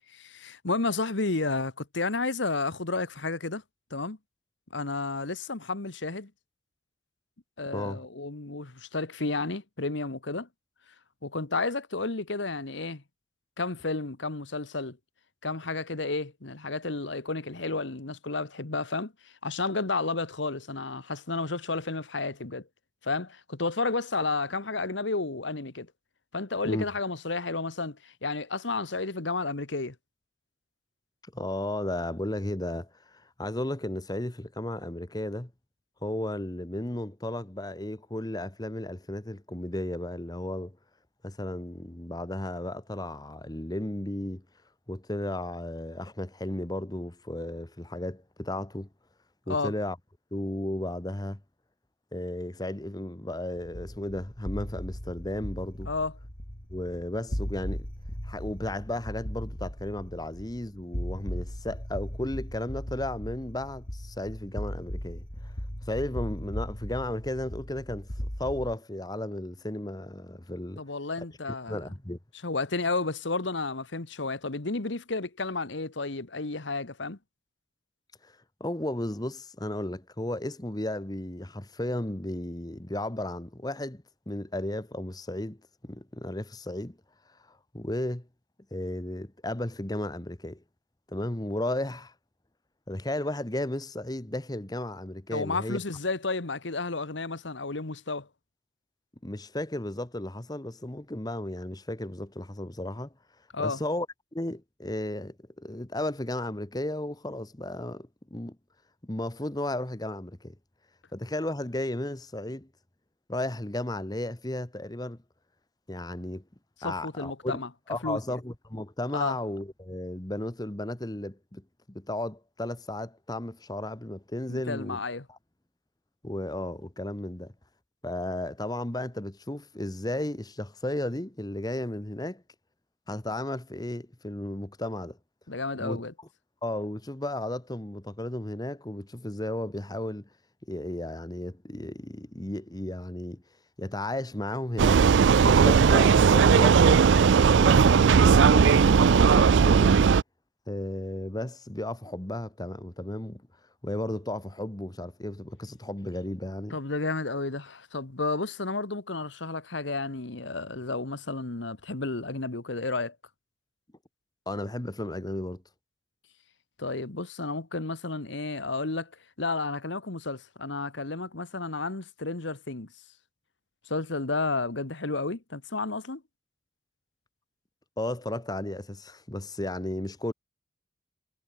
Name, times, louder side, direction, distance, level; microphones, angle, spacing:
voice 1, 0.1-3.6 3.9-4.2 4.7-6.3 7.6-10.5 11.2-13.0 13.6-15.0 15.4-19.1 19.4-22.7 23.0-25.9 26.3-29.9 49.5-49.7 55.9-56.1 70.8-71.8 72.4-77.2 95.3-98.3 103.5-103.8 116.8-117.7 118.0-118.2 119.1-119.4 124.5-125.2 135.5-136.1 156.7-163.2 166.8-169.1 169.4-172.9 173.9-176.2, left 3 dB, 75° left, 1.4 m, -31 dB
voice 2, 7.7-8.0 26.6-26.9 31.3-35.5 36.0-40.8 41.2-44.4 44.9-48.9 49.5-50.0 50.3-51.4 52.1-55.9 56.7-57.9 58.2-65.5 65.9-70.8 71.5-72.2 78.2-78.3 78.6-85.6 85.8-87.0 87.5-88.3 88.7-90.6 91.1-92.1 92.9-95.8 99.2-103.1 103.6-104.1 104.3-108.6 109.0-110.5 111.1-112.7 113.3-115.2 115.9-116.4 116.8-117.6 117.9-125.0 125.3-125.4 126.2-127.5 128.0-132.4 133.1-135.2 135.8-136.0 136.6-140.3 140.7-143.4 143.8-145.0 145.4-150.0 150.7-153.4 153.8-156.8 164.5-165.6 178.0-180.3, left 1 dB, 20° left, 1.2 m, -34 dB
sound 1, 53.6-68.8, equal, 50° left, 6.1 m, -37 dB
Vehicle, 144.8-150.2, right 6 dB, 70° right, 0.4 m, -18 dB
head